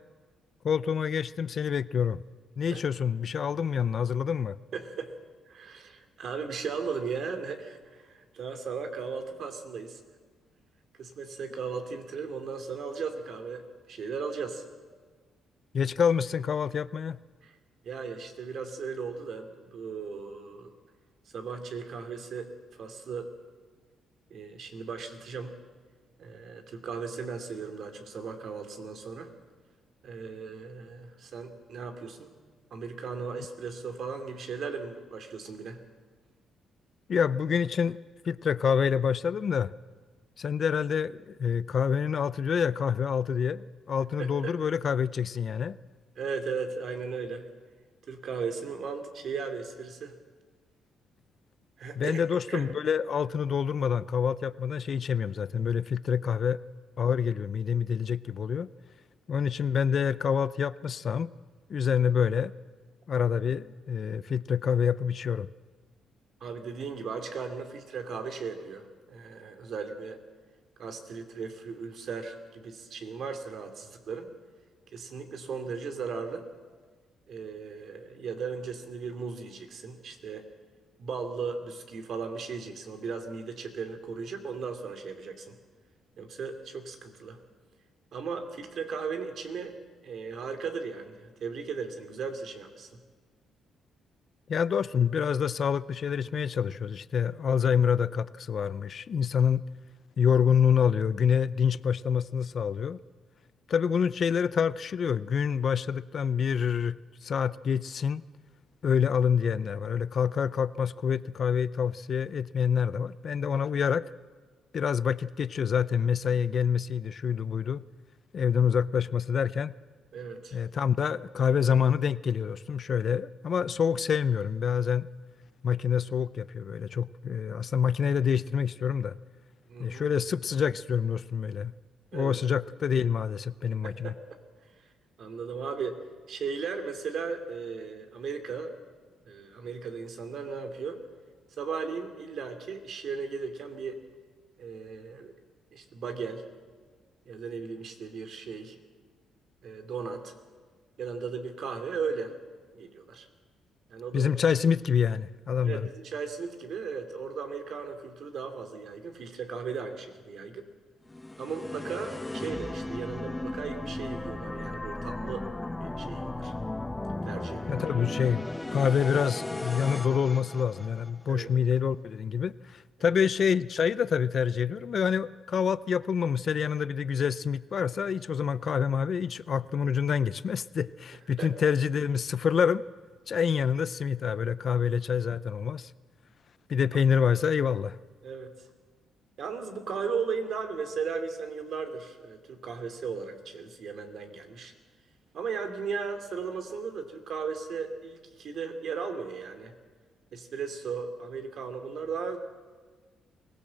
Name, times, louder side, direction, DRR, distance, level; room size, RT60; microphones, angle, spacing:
voice 1, 0.6-2.2 2.6-4.6 15.7-17.2 37.1-38.0 38.2-39.7 40.4-45.8 52.0-56.6 57.0-58.7 59.3-61.3 61.7-62.5 63.1-65.5 94.5-99.6 100.2-103.0 103.7-108.2 108.8-114.0 114.7-117.8 118.3-119.7 120.5-125.1 125.6-129.2 129.8-131.7 132.1-134.1 154.1-155.9 167.7-168.4 168.7-182.8 183.3-185.9 186.7-188.0, left 7 dB, 50° left, 17 dB, 0.5 m, -27 dB
voice 2, 4.7-5.1 5.5-10.0 11.0-14.6 17.4-17.5 17.8-20.7 21.3-22.5 22.8-23.3 24.3-25.6 26.2-29.3 30.0-32.3 32.7-35.8 44.2-44.5 46.2-47.5 48.1-50.2 51.8-52.2 52.5-52.7 66.4-70.2 70.8-74.3 74.9-76.5 77.3-80.5 81.0-85.6 86.2-87.4 88.1-89.7 90.0-93.0 120.1-120.6 129.7-130.1 132.1-132.4 133.8-134.2 134.8-134.9 135.2-136.0 136.3-138.7 139.3-141.0 141.6-144.0 144.6-145.3 145.7-146.5 147.3-148.8 149.6-150.3 151.0-152.3 152.7-153.3 153.9-154.3 155.6-160.6 161.4-165.5 165.8-166.5 167.2-167.9 171.3-171.5 173.0-173.2 181.4-181.5 188.2-188.5 189.4-194.7 195.3-199.7 200.3-202.4, right 5 dB, 65° right, 7 dB, 2.7 m, -36 dB
sound 1, 161.1-171.3, left 2 dB, 15° left, 0.8 m, -36 dB
24.0 x 17.0 x 7.7 m, 1.5 s
cardioid pair, 90°, 0 cm